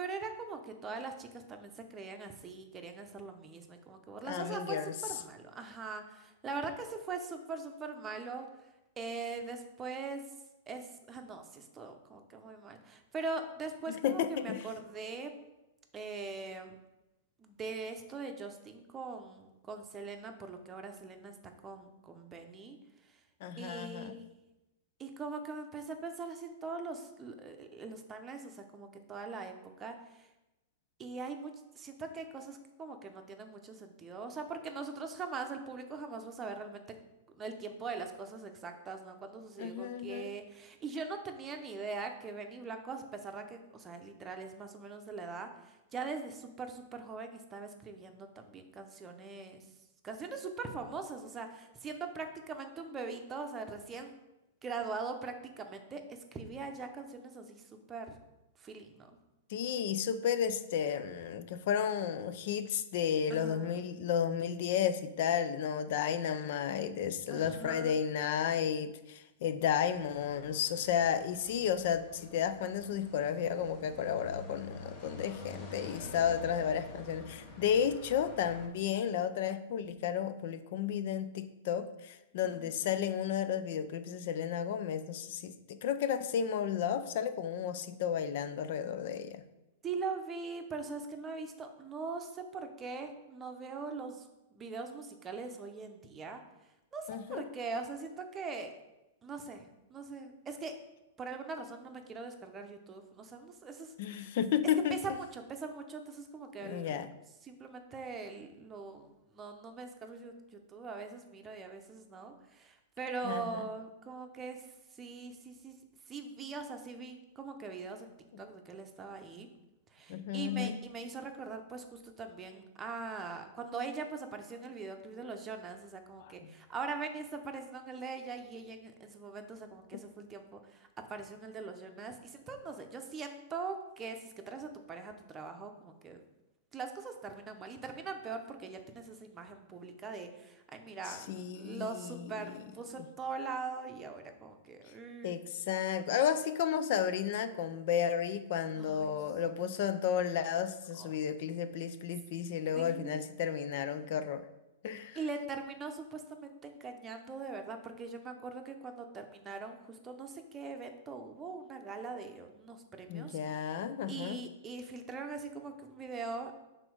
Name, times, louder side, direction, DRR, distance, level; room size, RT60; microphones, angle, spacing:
voice 1, 0.0-8.5 9.0-10.2 10.7-15.3 15.9-16.8 17.4-21.3 21.6-22.8 23.5-24.3 25.0-30.3 31.0-36.8 37.3-49.6 50.0-54.1 54.6-58.2 58.6-59.1 63.3-63.7 67.3-67.9 82.5-82.9 89.8-94.2 94.5-96.4 96.9-98.7 99.2-100.7 101.2-104.3 104.9-107.1 107.4-114.6 115.0-115.7 116.1-119.5 119.9-136.2 136.7-145.4 148.8-149.2 151.0-151.1 152.8-153.2 155.1-163.8 164.1-166.5, right 4 dB, 20° right, 5 dB, 0.7 m, -42 dB
voice 2, 4.2-4.9 13.9-14.7 23.4-24.1 39.6-40.3 59.5-89.4 97.1-97.4 104.0-105.0 106.6-107.1 113.2-113.6 120.1-120.8 126.4-126.5 141.1-142.5 143.0-143.1 145.2-154.4 154.8-155.2 163.1-164.4, left 8 dB, 60° left, 12 dB, 0.5 m, -33 dB
sound 1, 69.9-78.7, left 2 dB, 35° left, 1.1 m, -49 dB
6.1 x 3.8 x 4.7 m, 0.98 s
hypercardioid pair, 145°, 0 cm